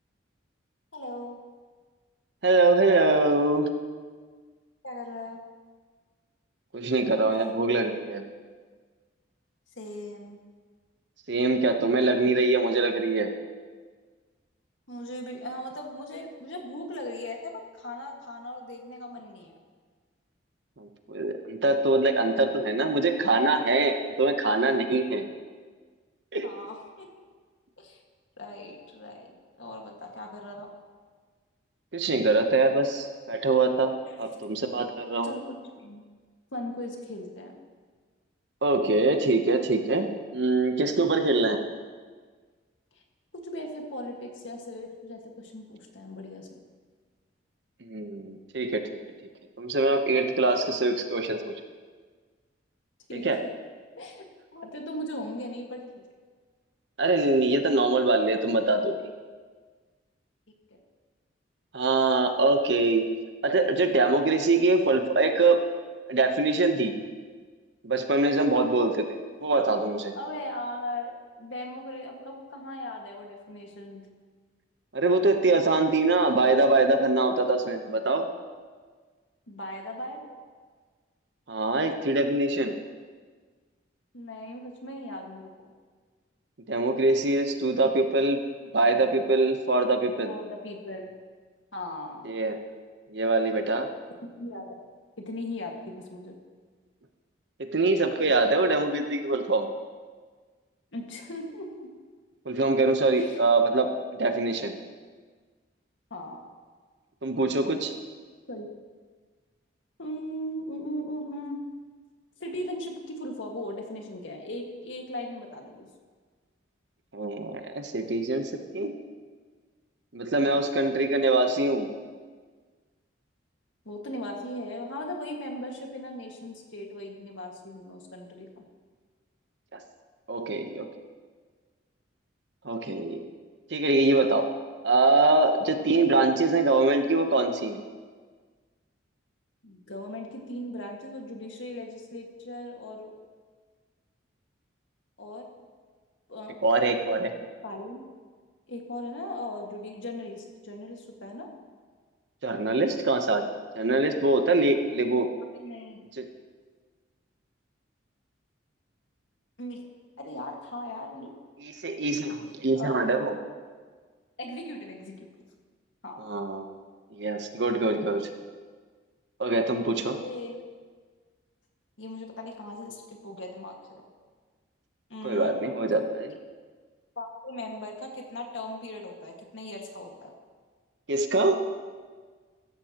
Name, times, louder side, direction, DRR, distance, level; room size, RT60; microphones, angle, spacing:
voice 1, 0.9-1.4 4.8-5.4 9.8-10.4 14.9-19.6 26.4-27.3 27.8-28.0 28.4-30.7 35.2-36.0 36.5-37.6 42.9-43.0 43.3-46.6 53.1-53.5 54.0-55.8 60.7-60.8 68.5-68.8 70.1-74.1 79.5-80.4 84.1-85.5 90.2-91.2 91.7-92.4 93.8-93.9 94.2-94.7 95.2-96.4 100.9-101.9 103.1-103.4 106.1-106.4 108.5-108.7 110.0-111.6 112.4-115.9 120.3-120.6 123.9-128.6 133.2-133.3 139.6-143.1 145.2-145.5 146.3-146.6 147.6-148.1 148.7-151.6 155.5-156.0 159.6-159.9 160.2-161.3 162.7-163.1 164.4-165.3 166.0-166.2 169.9-170.6 172.0-174.0 175.1-175.6 177.2-180.3, left 1 dB, 80° left, 1 dB, 1.9 m, -38 dB
voice 2, 2.4-3.8 6.7-8.2 11.3-13.3 20.8-25.3 26.3-26.5 31.9-33.9 34.2-35.3 38.6-41.6 47.8-49.0 49.6-51.5 53.1-53.4 57.0-59.1 61.7-63.1 63.4-65.6 66.1-67.0 67.8-69.0 69.4-70.1 74.9-78.3 81.5-82.7 86.7-88.4 88.7-90.3 92.2-92.6 93.1-93.9 97.6-99.7 102.5-103.9 104.2-104.7 107.2-107.9 117.1-118.9 120.1-121.9 129.7-129.8 130.3-130.9 132.6-133.3 133.7-134.4 134.8-137.8 146.6-147.3 152.4-153.4 153.7-155.3 156.2-156.3 161.6-163.3 166.2-166.6 167.1-168.3 169.4-170.2 175.2-176.3 181.1-181.7, right 2 dB, 65° right, 6 dB, 1.0 m, -24 dB
16.0 x 14.0 x 3.0 m, 1.5 s
head